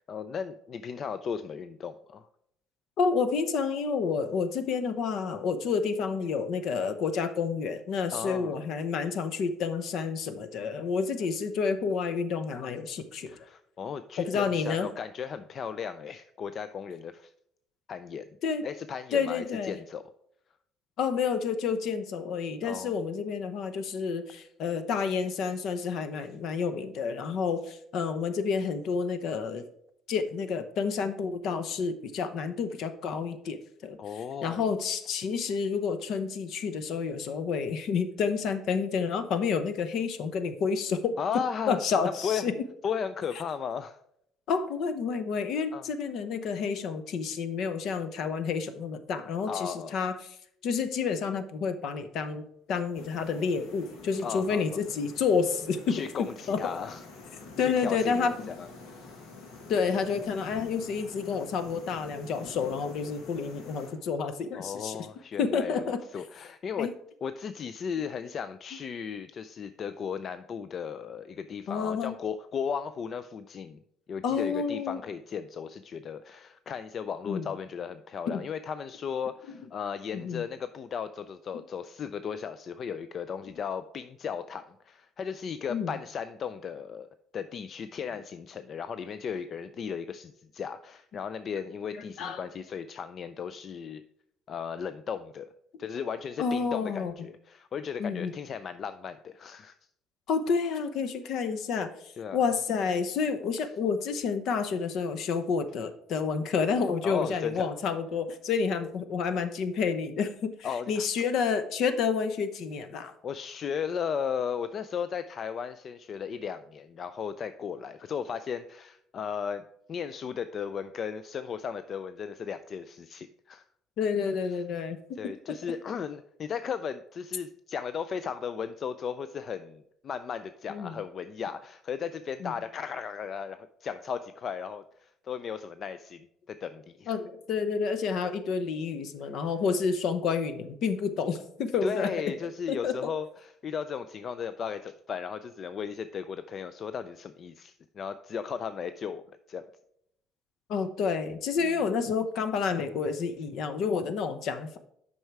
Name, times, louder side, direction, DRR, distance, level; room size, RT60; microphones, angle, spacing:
voice 1, 0.0-2.3 8.1-8.6 13.2-17.3 17.9-18.2 18.6-20.0 22.6-23.0 34.0-34.7 41.2-41.8 42.2-42.4 42.8-44.0 45.7-45.9 49.5-50.0 54.2-54.8 55.9-57.0 57.6-58.7 64.5-66.9 67.2-73.8 74.1-87.1 87.3-94.0 94.5-95.5 95.8-99.8 102.2-102.4 107.0-107.7 110.6-111.1 113.2-119.6 119.9-123.7 124.5-124.6 125.2-137.2 141.8-149.2 149.5-149.6, left 7 dB, 40° left, 12 dB, 0.3 m, -36 dB
voice 2, 3.0-13.3 14.2-14.9 18.4-18.7 19.1-19.8 21.0-29.6 30.1-34.0 34.4-41.2 41.7-42.5 44.5-50.1 50.6-56.0 56.5-56.6 57.6-58.3 59.7-65.0 65.4-66.0 66.8-66.9 71.7-72.1 74.2-75.0 77.3-77.5 78.3-78.4 80.1-80.4 85.7-85.9 91.9-92.4 96.4-97.1 98.0-98.3 100.3-110.5 110.9-113.1 124.0-125.0 125.2-125.3 130.7-131.0 132.4-132.5 137.1-142.1 142.7-143.0 150.7-154.8, left 5 dB, 60° left, 10 dB, 0.8 m, -29 dB
sound 1, 52.9-64.0, left 3 dB, 80° left, 1.6 m, -47 dB
7.9 x 5.5 x 4.6 m, 0.73 s
cardioid pair, 130°, 0 cm